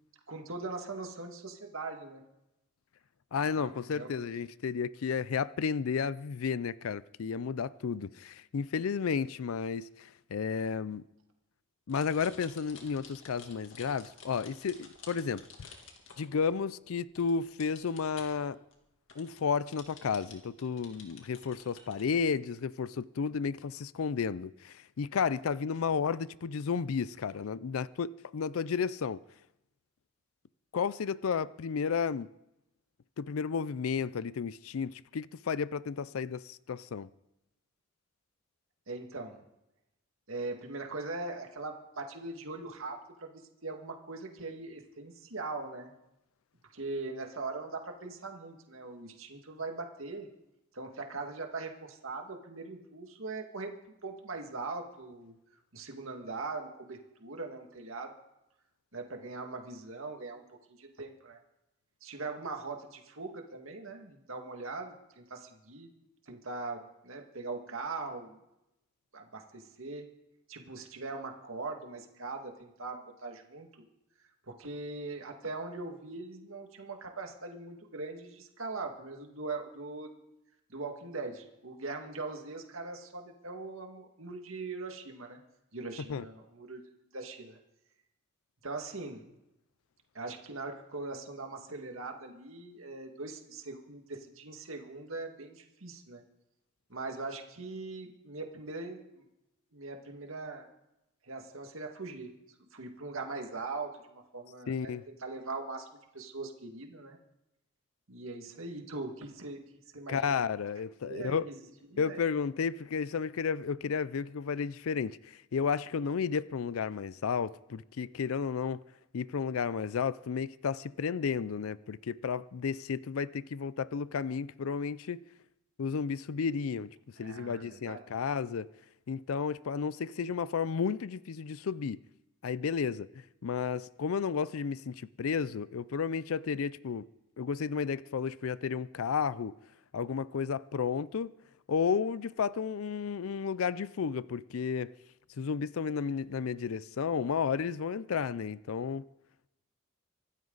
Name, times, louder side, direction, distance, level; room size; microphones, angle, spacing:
voice 1, 0.3-2.2 3.6-4.3 38.9-39.4 40.3-45.9 46.7-50.3 50.7-53.7 54.0-55.3 55.7-58.1 58.9-60.4 60.8-61.4 62.0-65.9 66.3-68.4 69.1-70.1 70.5-73.8 74.5-80.2 80.7-85.4 85.7-86.8 87.1-87.6 88.6-89.3 90.1-96.2 96.9-99.2 99.7-100.7 101.2-102.3 102.7-105.9 106.1-107.2 108.1-109.6 109.9-110.4 111.0-111.6 111.9-112.2 127.2-128.0, right 3 dB, 80° right, 2.0 m, -41 dB
voice 2, 3.3-11.0 11.9-15.7 16.2-18.6 19.2-29.2 30.7-32.3 33.2-37.1 86.1-86.2 104.7-105.1 110.1-111.5 112.0-115.2 115.5-118.8 119.1-125.2 125.8-126.9 127.2-128.7 129.1-132.0 132.4-133.1 133.4-137.1 137.4-139.5 139.9-141.3 141.7-144.9 145.4-149.0, left 6 dB, 90° left, 0.4 m, -32 dB
sound 1, 11.9-16.8 17.1-18.4 18.7-18.8 19.1-22.0, left 5 dB, 65° left, 2.7 m, -52 dB
25.0 x 12.5 x 4.0 m
head